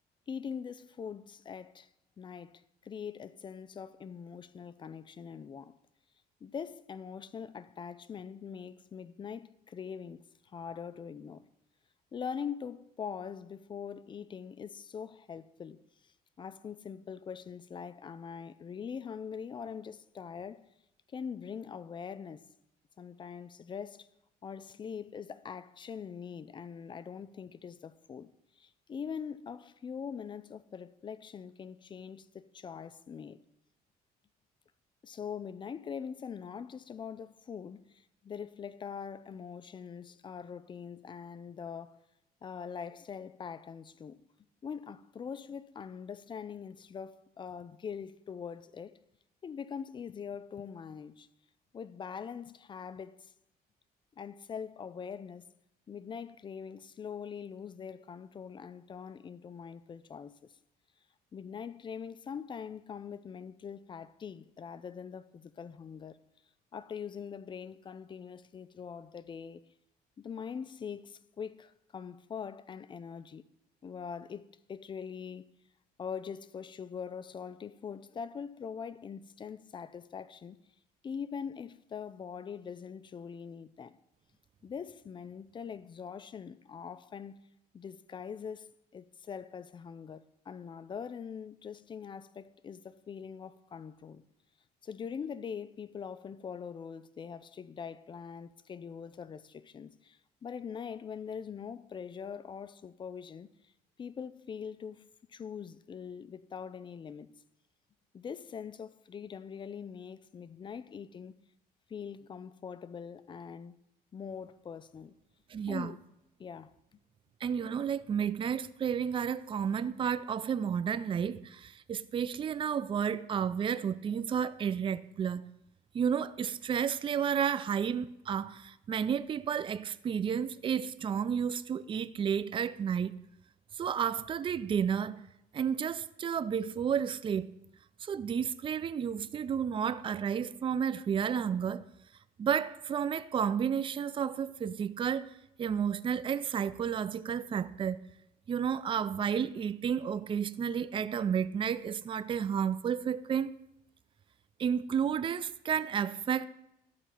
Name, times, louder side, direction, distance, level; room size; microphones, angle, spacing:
voice 1, 0.3-1.9 2.2-5.7 6.4-11.5 12.1-20.7 21.1-22.5 23.0-24.1 24.4-33.4 35.0-42.0 42.4-44.3 44.6-49.0 49.4-51.3 51.7-53.3 54.2-55.5 55.9-60.5 61.3-66.2 66.7-69.6 70.2-73.4 73.8-75.5 76.0-80.6 81.0-84.0 84.6-87.4 87.7-94.2 94.8-103.7 104.0-107.4 108.1-111.4 111.9-113.8 114.1-115.2 115.7-116.0 116.4-117.0, left 7 dB, 30° left, 0.5 m, -43 dB
voice 2, 115.5-115.9 117.4-125.4 125.9-133.1 133.7-135.2 135.5-137.5 138.0-141.9 142.4-145.3 145.6-148.0 148.5-153.5 154.6-156.5, right 7 dB, 30° right, 0.4 m, -31 dB
12.0 x 4.0 x 7.5 m
cardioid pair, 110°, 17 cm